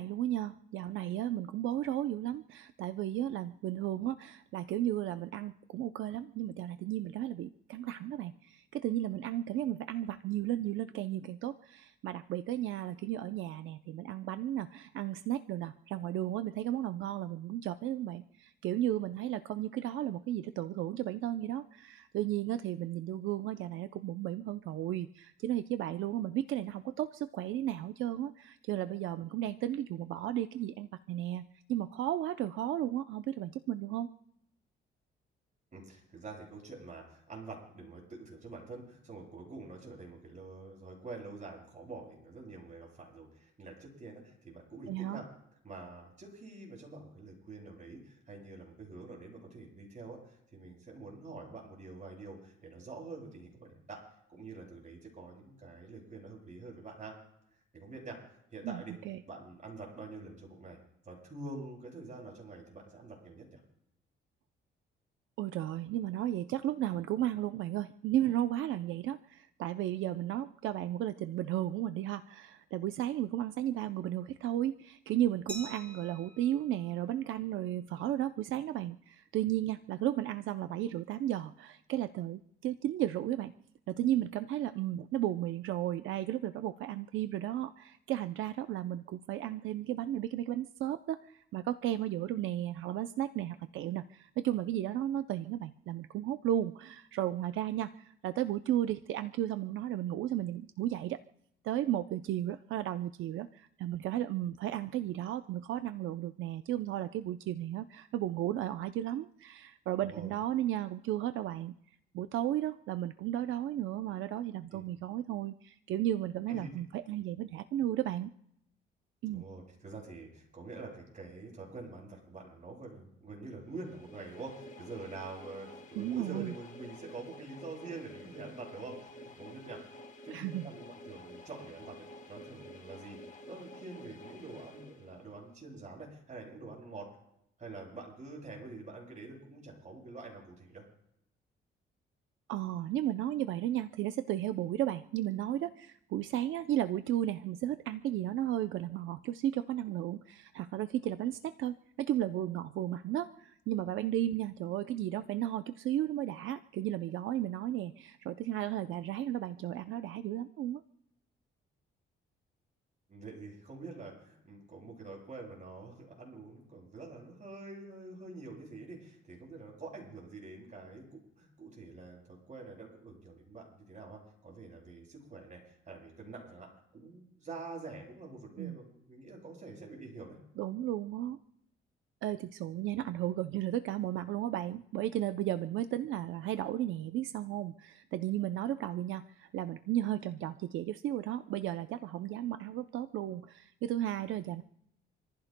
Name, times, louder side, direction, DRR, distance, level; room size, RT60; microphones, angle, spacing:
voice 1, 0.0-34.1 44.9-45.3 58.6-59.2 65.4-83.5 83.9-101.2 101.6-111.7 112.1-118.3 119.2-119.4 125.9-126.6 130.3-130.7 142.5-160.8 178.6-178.8 180.5-181.4 182.2-194.6, right 12 dB, 80° right, 9 dB, 0.6 m, -34 dB
voice 2, 35.7-45.2 45.6-54.0 54.3-57.1 57.5-58.2 58.5-58.9 59.3-60.8 61.0-63.6 110.0-110.3 114.7-114.8 116.5-116.7 119.3-129.8 130.2-137.1 137.6-140.8 163.1-180.4, right 3 dB, 40° right, -1 dB, 7.8 m, -47 dB
Glass, 75.5-78.2, left 1 dB, 5° left, 3.0 m, -50 dB
sound 1, 123.8-135.6, equal, 40° left, 1.9 m, -50 dB
28.5 x 15.0 x 2.2 m, 0.76 s
cardioid pair, 90°, 20 cm